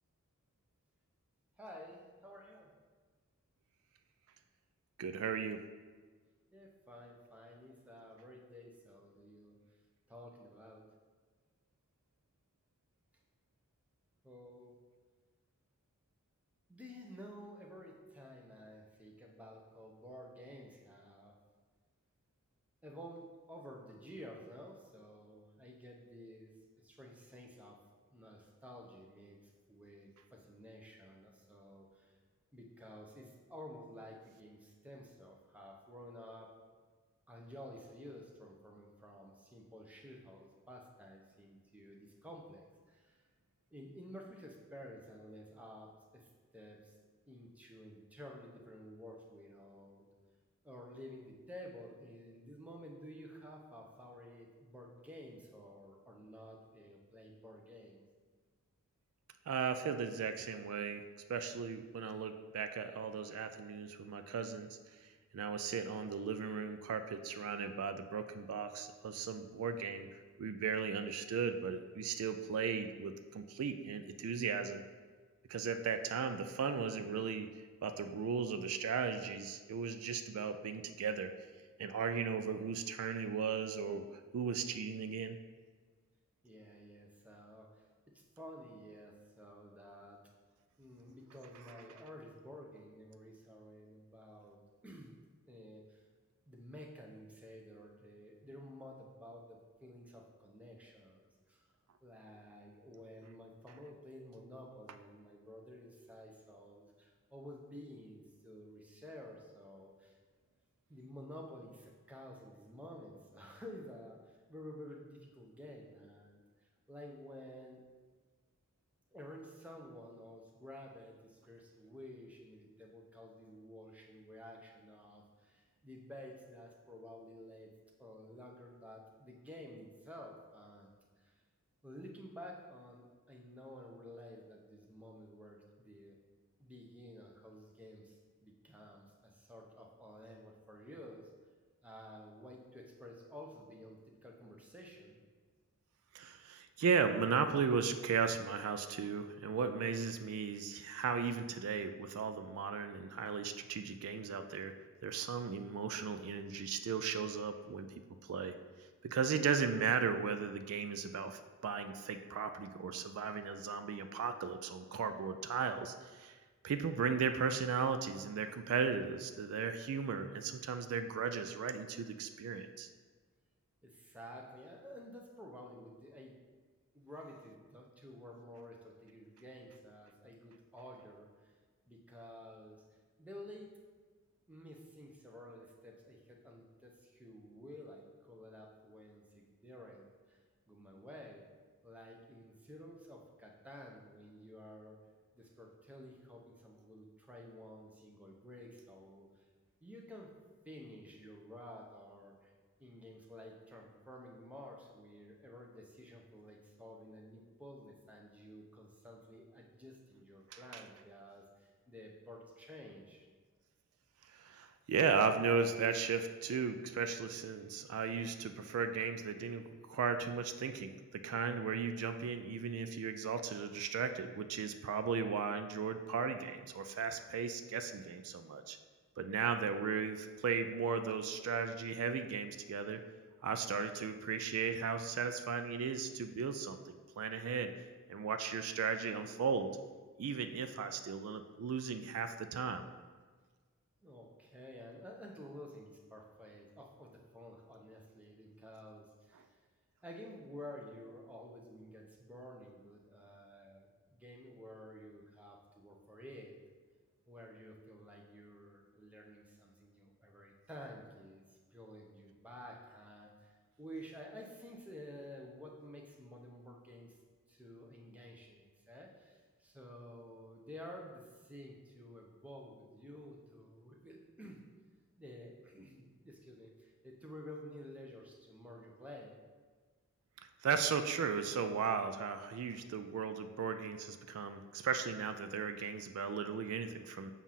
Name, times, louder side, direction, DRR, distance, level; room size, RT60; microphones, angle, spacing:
voice 1, 1.6-2.8 6.5-9.6 10.1-10.8 14.2-14.8 16.7-21.3 22.8-26.5 26.8-27.8 28.1-29.4 29.7-32.1 32.5-36.5 37.3-43.2 43.7-46.9 47.3-50.0 50.6-58.0 86.4-90.2 90.8-95.1 95.5-96.0 96.5-101.7 102.0-110.2 110.9-116.4 116.9-117.8 119.1-127.7 128.0-131.3 131.8-136.2 136.6-141.2 141.8-145.2 173.8-176.4 176.9-181.5 181.9-182.8 183.2-183.7 184.5-190.4 190.7-191.4 191.8-195.0 195.3-199.5 199.8-200.3 200.6-202.5 202.8-213.3 244.0-249.5 250.0-256.6 257.3-267.2 267.5-274.6 275.2-279.4, equal, 5° right, 0 dB, 0.6 m, -52 dB
voice 2, 5.0-5.6 59.5-61.0 61.3-64.8 65.3-70.1 70.4-74.8 75.5-77.5 77.8-81.3 81.8-84.1 84.3-85.4 146.1-154.7 155.0-157.9 158.2-158.6 159.0-166.4 166.6-172.9 210.5-210.8 214.3-228.8 229.2-233.0 233.4-237.7 238.1-239.7 240.2-242.8 280.6-287.3, right 6 dB, 80° right, 9 dB, 0.3 m, -36 dB
7.1 x 2.4 x 5.6 m, 1.4 s
head